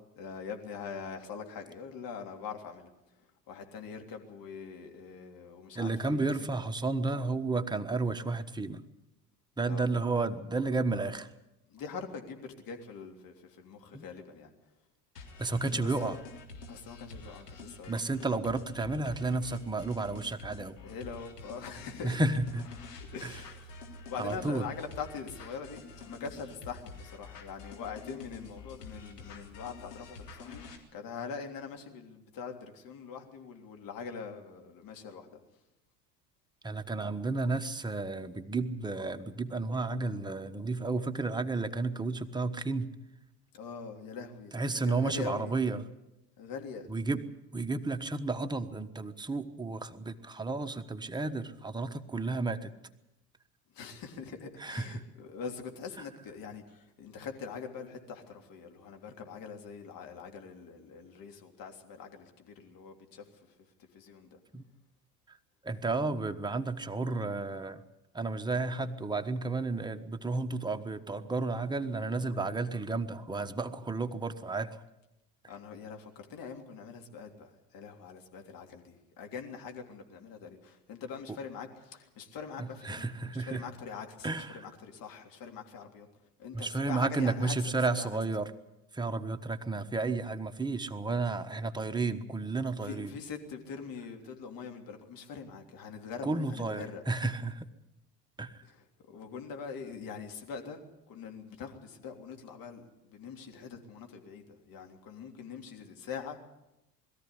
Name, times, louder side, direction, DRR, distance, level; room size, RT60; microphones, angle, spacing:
voice 1, 0.0-2.9 3.5-6.3 9.6-9.9 11.7-14.5 15.7-16.2 16.7-17.9 20.8-22.2 23.0-23.7 24.1-30.6 30.9-35.4 43.5-44.5 44.8-45.5 46.4-46.9 53.7-63.2 63.8-64.4 75.5-86.1 86.4-88.2 92.8-97.0 98.6-100.8 101.1-106.4, left 6 dB, 45° left, 4 dB, 3.2 m, -43 dB
voice 2, 5.7-8.8 9.6-11.3 13.9-14.0 15.4-16.2 17.9-20.8 22.0-22.6 23.2-23.3 24.2-24.6 36.6-42.9 44.5-45.8 46.9-47.3 47.5-52.7 54.6-55.0 64.5-64.6 65.6-67.8 68.1-74.8 82.6-83.6 84.2-84.7 86.5-88.5 88.9-93.1 96.2-97.7 98.4-98.6, right 3 dB, 10° right, 7 dB, 1.3 m, -32 dB
sound 1, 15.2-30.8, left 4 dB, 75° left, 3.5 m, -48 dB
21.5 x 14.0 x 9.9 m, 0.94 s
figure-of-eight pair, 70°, 48 cm